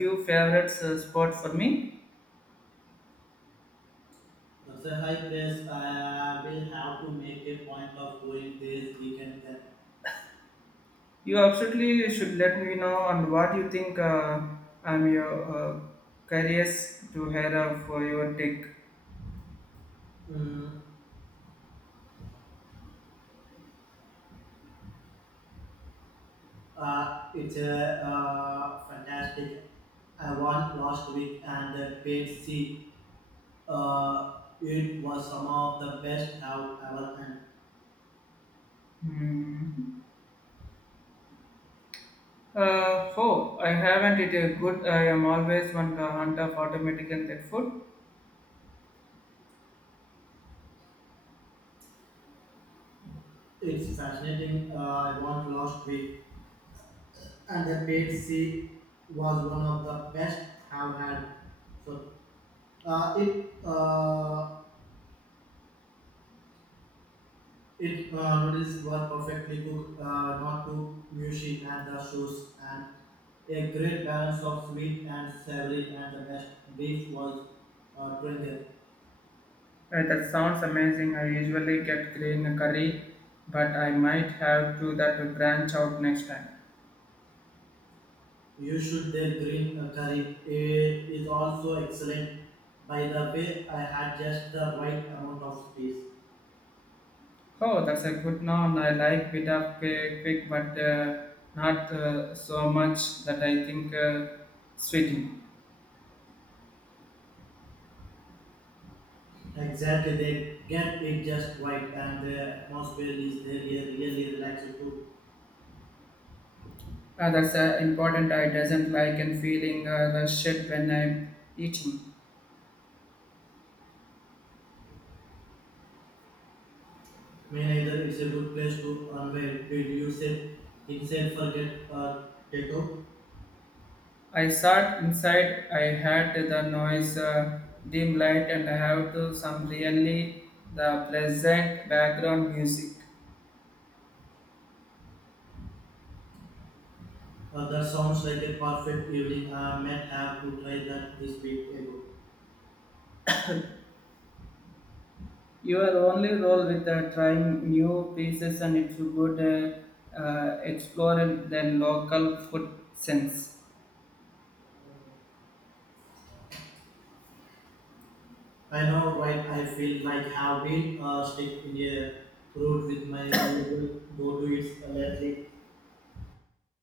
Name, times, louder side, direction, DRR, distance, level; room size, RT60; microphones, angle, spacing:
voice 1, 0.0-1.8 10.0-10.2 11.3-14.5 14.8-15.8 16.3-16.9 17.1-18.6 39.0-39.9 42.5-47.7 79.9-83.0 83.5-86.5 97.6-101.2 101.5-104.3 104.8-105.3 117.2-121.2 121.6-122.0 134.3-137.6 137.8-140.3 140.7-142.9 153.3-153.7 155.6-159.7 160.1-162.7 163.0-163.3 173.3-173.5, left 1 dB, 10° left, 4 dB, 0.4 m, -26 dB
voice 2, 4.6-9.5 20.3-20.7 26.7-29.5 30.2-32.6 33.7-34.2 34.6-37.3 53.0-53.1 53.6-56.0 57.1-58.5 59.1-60.3 60.7-61.2 61.9-62.0 62.8-63.3 63.6-64.5 67.8-70.8 71.1-72.3 72.6-72.8 73.5-77.3 77.9-78.6 88.6-92.3 92.8-95.9 109.5-114.9 127.5-130.3 130.9-132.2 132.5-132.9 145.5-145.6 147.5-152.0 164.8-165.0 166.3-166.6 168.7-172.1 172.5-175.3, right 1 dB, 75° right, -5 dB, 1.1 m, -32 dB
5.1 x 3.0 x 2.8 m, 0.77 s
wide cardioid pair, 140°, 15 cm